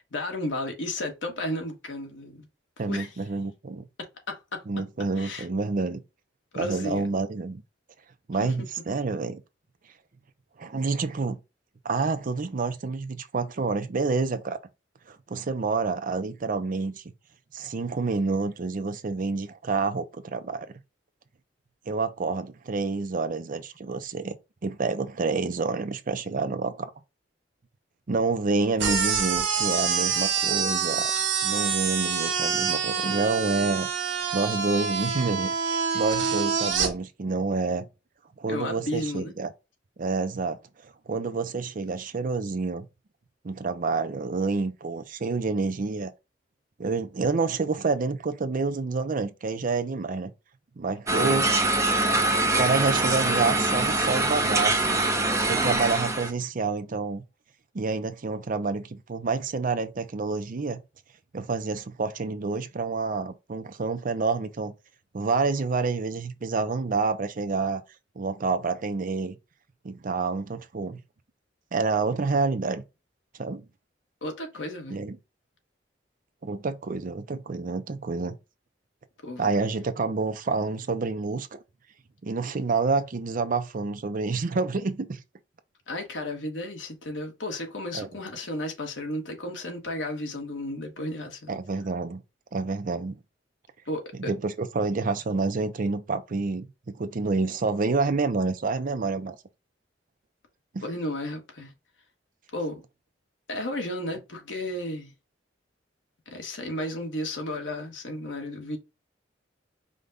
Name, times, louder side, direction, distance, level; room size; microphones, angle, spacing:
voice 1, 0.1-2.4 2.9-3.1 4.3-4.6 5.2-5.5 6.5-7.1 8.4-8.5 38.5-39.3 51.1-51.4 52.5-52.6 74.2-75.0 79.2-79.5 85.9-91.5 93.9-94.3 100.8-101.7 102.5-102.8 103.5-105.1 106.3-108.8, left 1 dB, 80° left, 1.3 m, -33 dB
voice 2, 2.8-3.9 4.7-6.0 6.5-7.6 8.3-9.4 10.6-11.4 11.8-14.6 15.1-17.1 17.5-20.7 21.9-24.3 24.6-26.9 28.1-31.1 31.4-33.9 34.3-37.9 38.4-39.5 40.0-42.9 43.4-46.1 46.8-50.3 50.8-51.5 52.2-55.0 55.5-57.2 57.7-60.8 61.3-64.7 65.1-67.8 68.2-69.4 69.8-71.0 71.7-72.8 73.4-73.6 74.9-75.2 76.4-78.4 79.4-81.6 82.2-85.2 87.9-88.1 91.5-92.2 92.5-93.2 94.2-96.7 97.0-99.4 100.7-100.9, right 4 dB, 50° right, 0.5 m, -28 dB
sound 1, 28.8-36.9, right 6 dB, 85° right, 1.4 m, -26 dB
sound 2, 51.1-56.3, right 2 dB, 15° right, 0.7 m, -24 dB
5.1 x 2.2 x 3.8 m
head